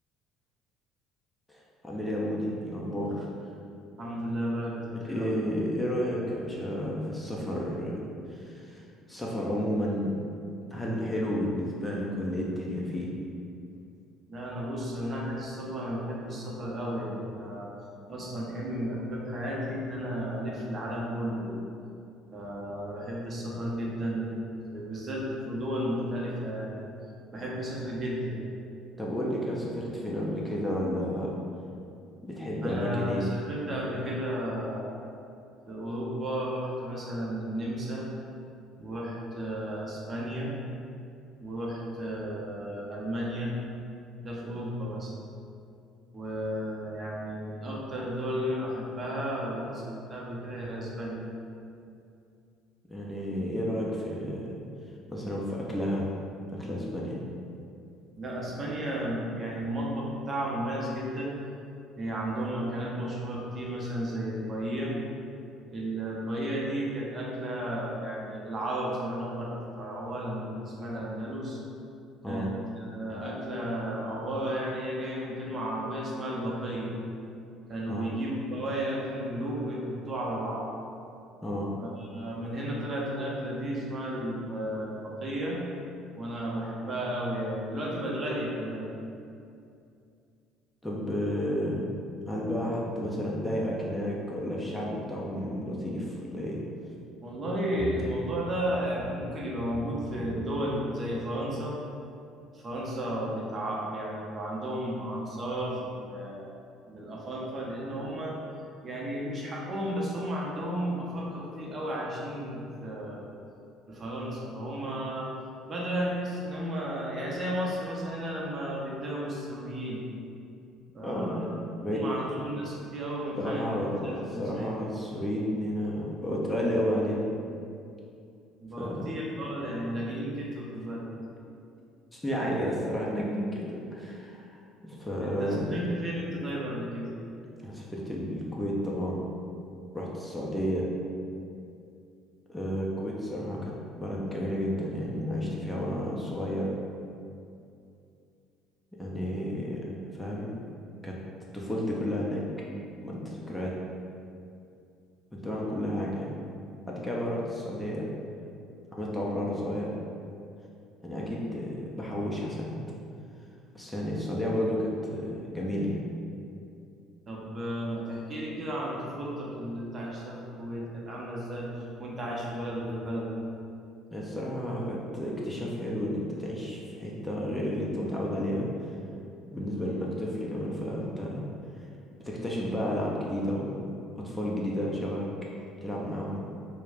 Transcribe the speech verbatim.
عامل ايه يا بودي؟ إيه الاخبار؟ الحمد لله يا واد، انت ايه الاخبار؟ ايه إيه رايك يا باشا في السفر السفر عموما؟ هل حلو بالنسبه لك ولا ايه الدنيا فيه؟ لا انا بص، من ناحيه السفر انا بحب السفر قوي يعني. انا اصلا حلمي من احلام حياتي ان انا الف العالم كله يعني. فبحب السفر جدا، بالذات في دول مختلفه يعني. بحب اسافر جدا. طب قول لي كده، سافرت فين قبل كده؟ ولا بتحب اماكن انا ايه؟ سافرت قبل كده في اوروبا، رحت مثلا النمسا، ورحت آه، اسبانيا، ورحت آه، المانيا. ده في اوروبا مثلا. ويعني من أكتر الدول اللي أنا بحبها سافرتها قبل كده هي أسبانيا. يعني ايه رايك في مثلا في اكلها اكل اسبانيا؟ لا أسبانيا يعني المطبخ بتاعها مميز جدا. هي عندهم أكلات مشهورة كتير مثلا زي البايية. البايية دي كانت أكلة، يعني العرب زمان هم اللي اخترعوها لما كان اسمها الأندلس. كانت اه. آه، أكلة عبارة، يعني هي جاية من كلمة عربية اسمها البقية. كانوا اه. بيجيبوا بواقي أكل الملوك ويحطوها على بعض. اه. من هنا طلعت الأكلة دي اسمها الب- البقية. وأنا بحبها قوي يعني، دلوقتي بقت غالية كمان. طب آه، هل بقى حد مثلا ضايقك هناك، ولا الشعب بتاعهم لطيف ولا ايه؟ والله الموضوع ده يعني ممكن يبقى موجود في دول زي فرنسا. فرنسا بتاع يعني بيبقى عندهم عنصرة في ال- للأفارقة، لأن هم يعني مش حقهم، بس هم عندهم أفارقة كتير قوي عايشين في في فرنسا. فهم بدأوا يعني تحس إن هم يعني زي مصر مثلا هنا لما بيتهموا السوريين. اه. هم بقيت عندهم ناس كتير قوي منحازة الصراحة الصراحة للجنسية. السوريين هنا بقوا تقال قوي علينا. ف بقوا كتير اه، يعني اللاجئين كتروا في البلد. دي حقيقة الصراحة اللاجئين كتر. ف انت سافرت فين انت طيب قبل كده؟ أنا سافرت الكويت طبعا، رحت السعودية. آه، الكويت الصراحة كانت بلد جميلة جدا، يعني أنا عشت فيها وأنا صغير. يعني فاهم، كانت طفولتي كلها هناك، عملت ذكريات، كنت بعمل كل حاجة يعني. بعد كده بقى رحت السعودية، عملت عمرة وأنا صغير. يعني أكيد آه، بحوشها سنة. بس يعني السعودية برضو كانت آه، جميلة يعني. طب آه، ما تحكي لي كده عن طفولتك اللي انت عشتها في الكويت، كانت عاملة ازاي وانت عايش في بلد غير بلدك؟ هي الصراحة كانت اكتشاف حلو إن أنت تعيش في حتة غير اللي أنت متعود عليها. بالنسبة لإنك طفل كمان، فأنت بتكتشف بقى ألعاب جديدة وأطفال جديدة شبهك تلعب معاهم.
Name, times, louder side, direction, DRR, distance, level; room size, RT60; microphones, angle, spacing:
voice 1, 1.5-3.3 5.1-8.0 8.3-8.8 9.1-10.2 10.7-13.1 29.0-31.3 32.2-33.3 52.9-54.5 55.1-56.0 56.5-57.2 72.2-72.5 77.9-78.1 81.4-81.7 90.8-91.9 92.3-96.6 121.0-121.5 121.8-122.0 123.4-127.3 128.8-129.1 132.1-135.8 137.6-139.2 139.9-140.8 142.5-143.7 144.0-146.8 149.0-149.8 150.1-150.6 151.0-151.2 151.5-152.4 153.0-153.7 155.3-156.3 156.9-158.1 158.9-159.9 161.0-162.7 163.7-166.0 174.1-178.7 179.5-181.4 182.2-185.3 185.8-186.5, equal, 10° left, -5 dB, 0.4 m, -31 dB
voice 2, 4.0-5.5 14.3-17.7 18.1-21.6 22.3-24.4 24.7-26.9 27.3-28.5 32.6-35.0 35.7-38.1 38.8-40.6 41.4-43.6 44.2-45.1 46.1-49.8 50.1-51.2 58.2-61.4 62.0-65.0 65.7-71.6 72.3-76.9 77.7-80.7 81.8-85.6 86.1-89.0 97.2-101.8 102.5-106.5 106.9-108.4 108.8-113.3 113.9-115.3 115.7-120.1 120.9-121.5 121.9-124.7 128.6-131.1 135.2-137.1 167.3-173.4, equal, 35° right, -4 dB, 0.6 m, -33 dB
2.3 x 2.0 x 3.5 m, 2.5 s
figure-of-eight pair, 55°, 0 cm